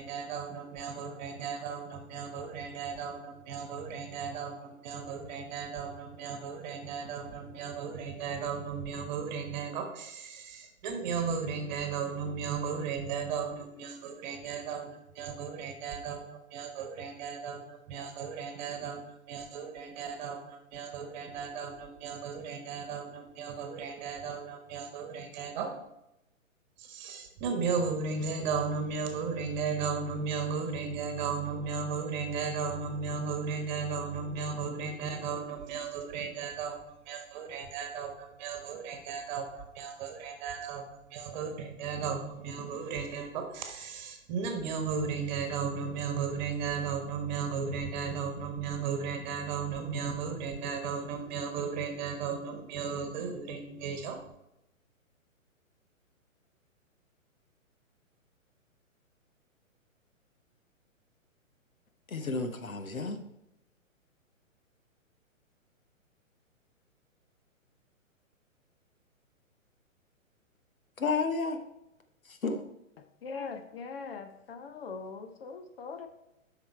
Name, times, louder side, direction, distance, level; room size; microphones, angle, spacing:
voice 1, 0.0-25.7 26.8-54.2, right 5 dB, 35° right, 1.4 m, -35 dB
voice 2, 62.1-63.2 71.0-71.6 72.2-72.7, left 4 dB, 80° left, 1.2 m, -31 dB
voice 3, 73.2-76.1, left 5 dB, 45° left, 0.8 m, -41 dB
7.8 x 5.9 x 4.3 m
figure-of-eight pair, 125°, 41 cm